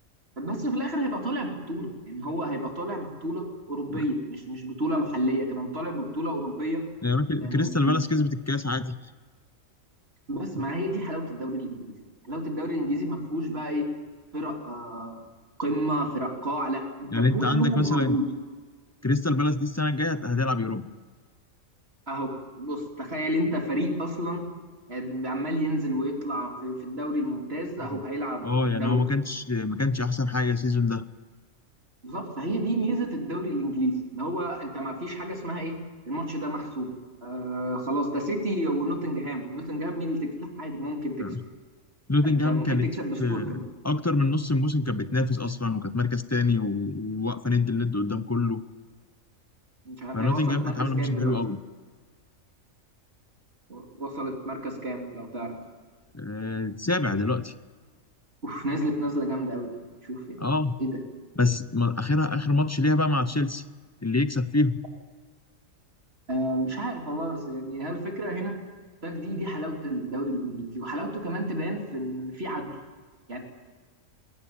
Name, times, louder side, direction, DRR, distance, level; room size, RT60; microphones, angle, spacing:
voice 1, 0.4-6.8 7.4-8.0 10.3-11.9 12.2-13.9 14.3-15.2 15.6-18.3 22.1-24.5 24.9-29.1 32.0-35.8 36.1-36.9 37.2-41.4 42.3-43.6 49.9-51.4 53.7-55.6 58.4-60.5 60.8-61.0 66.3-68.6 69.0-72.7 73.3-73.4, right 1 dB, 50° right, 2 dB, 3.6 m, -30 dB
voice 2, 7.0-8.9 10.5-10.6 17.1-18.2 19.0-20.9 27.9-28.0 28.4-31.0 41.2-41.4 42.1-42.9 43.2-48.6 50.1-51.6 56.1-57.5 60.4-60.7 61.4-63.6 64.0-64.8, left 2 dB, 20° left, 13 dB, 0.4 m, -25 dB
21.5 x 18.0 x 8.8 m, 1.5 s
omnidirectional pair, 1.4 m